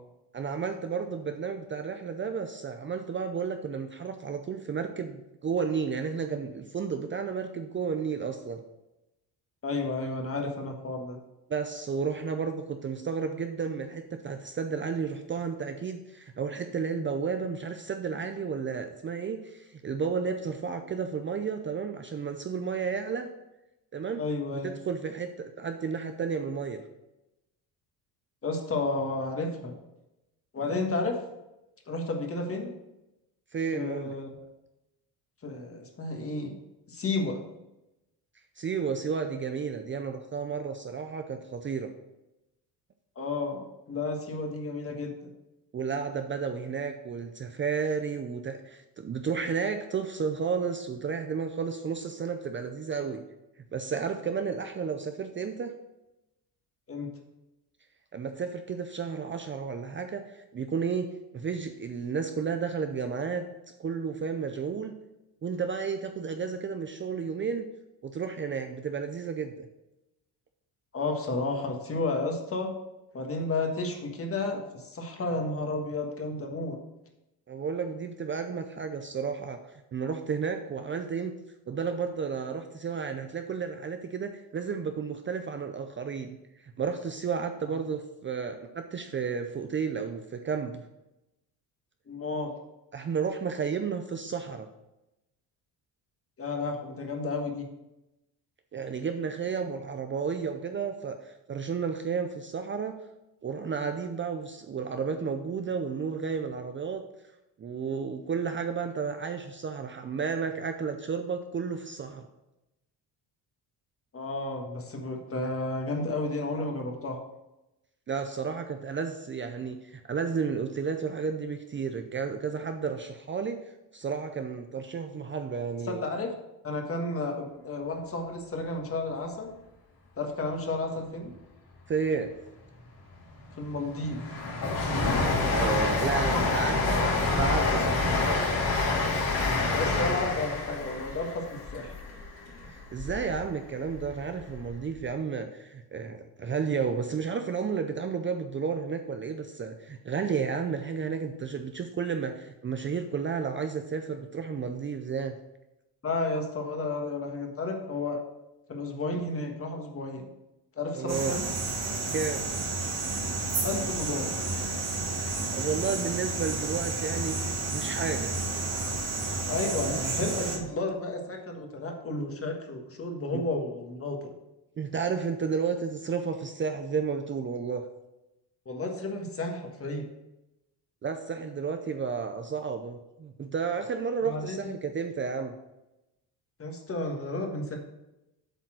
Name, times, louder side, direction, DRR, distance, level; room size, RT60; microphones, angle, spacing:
voice 1, 0.3-8.6 11.5-23.3 23.9-24.2 24.5-26.8 33.5-34.2 38.6-41.9 45.7-53.2 53.7-55.7 58.1-63.5 63.8-64.9 65.4-67.7 68.0-69.7 77.5-81.3 81.7-86.4 86.6-90.8 92.9-94.7 98.7-102.9 103.4-107.0 107.6-112.3 118.1-123.6 123.9-126.0 131.9-132.3 135.4-138.4 142.7-155.4 161.0-161.3 162.1-162.5 165.5-167.4 167.7-168.4 169.8-170.0 173.3-173.4 174.8-177.8 181.0-185.5, right 6 dB, 30° right, 7 dB, 0.5 m, -32 dB
voice 2, 9.6-11.2 24.2-24.7 28.4-29.7 30.5-31.2 31.9-32.7 33.7-34.3 35.4-36.5 36.9-37.4 43.1-45.3 56.9-57.1 70.9-72.8 73.1-76.8 92.1-92.5 96.4-97.7 114.1-117.2 125.8-126.3 126.6-129.5 130.2-131.3 133.6-134.2 139.7-141.9 156.0-158.2 158.7-160.3 160.8-161.5 163.6-164.3 169.5-174.3 178.6-180.1 184.2-184.7 186.6-187.8, left 2 dB, 35° left, 3 dB, 1.5 m, -32 dB
Train, 133.2-143.4 143.8-144.7 145.0-145.1, left 3 dB, 60° left, 3.1 m, -28 dB
sound 1, 161.1-170.6, right 3 dB, 50° right, 2.5 m, -31 dB
8.1 x 4.2 x 6.1 m, 0.94 s
cardioid pair, 115°, 41 cm